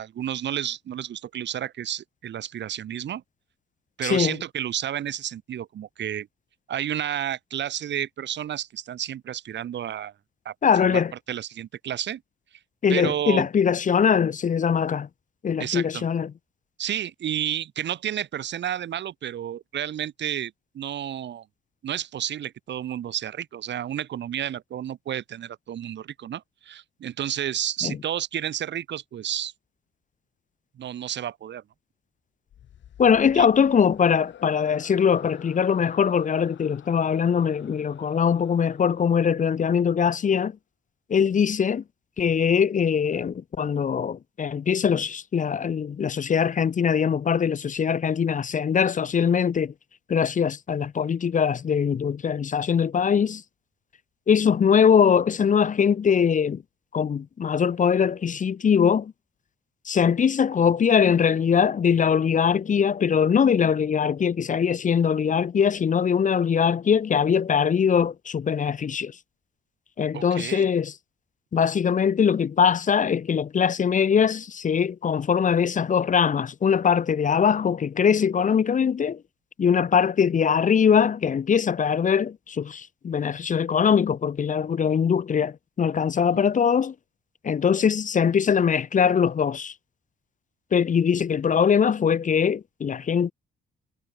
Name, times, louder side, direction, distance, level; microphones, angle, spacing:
voice 1, 0.0-3.2 4.0-6.3 6.7-10.1 10.4-10.5 10.9-11.0 11.3-12.2 12.9-13.5 15.6-16.0 16.8-21.4 21.8-29.5 30.8-31.6 33.3-33.5 70.1-70.6 86.3-86.4, right 10 dB, 65° right, 2.4 m, -31 dB
voice 2, 4.0-4.4 10.6-11.1 12.8-15.1 15.4-16.3 27.8-28.0 33.0-40.6 41.1-41.8 42.2-49.7 50.1-53.4 54.3-56.6 56.9-59.1 59.8-69.2 70.0-70.9 71.5-79.2 79.6-86.9 87.4-89.7 90.7-93.3, left 7 dB, 40° left, 0.9 m, -22 dB
sound 1, 32.5-39.9, left 10 dB, 65° left, 4.8 m, -50 dB
cardioid pair, 90°, 20 cm